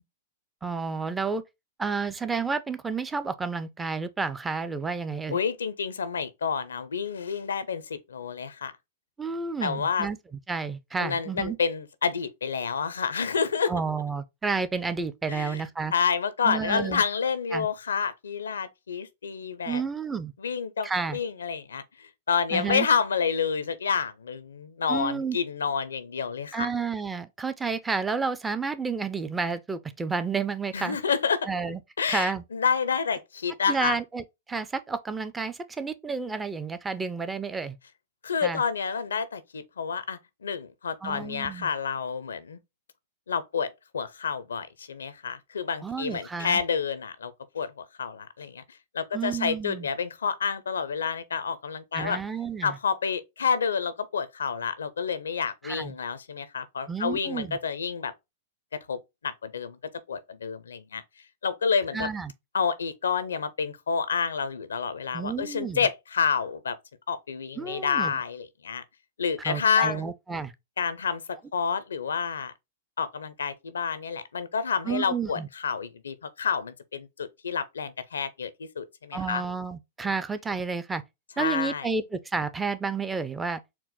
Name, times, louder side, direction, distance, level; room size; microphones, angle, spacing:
voice 1, 0.6-1.4 1.8-5.4 9.2-10.2 10.5-11.6 13.7-15.9 16.4-17.0 17.5-17.7 19.7-20.3 20.8-21.2 22.5-22.9 24.9-25.4 26.5-31.0 31.4-31.8 32.1-32.4 33.7-37.8 38.4-38.6 41.0-41.7 45.8-46.6 49.1-49.9 51.9-52.7 55.6-55.9 56.9-57.6 61.9-62.3 65.1-65.8 67.6-68.1 69.5-70.5 74.9-75.5 79.1-81.0 81.4-83.6, right 5 dB, 15° right, 0.4 m, -31 dB
voice 2, 5.3-8.7 9.6-10.1 11.0-13.7 15.3-15.6 15.9-19.8 20.4-26.7 30.7-31.5 32.0-34.0 38.2-42.6 43.3-48.6 48.9-52.2 52.6-58.1 58.7-59.8 60.1-61.0 61.4-62.1 62.5-66.8 67.1-68.8 69.2-70.1 70.8-72.5 73.0-79.4 81.4-81.9, left 6 dB, 90° left, 0.5 m, -29 dB
4.4 x 2.1 x 3.9 m
hypercardioid pair, 120°, 0 cm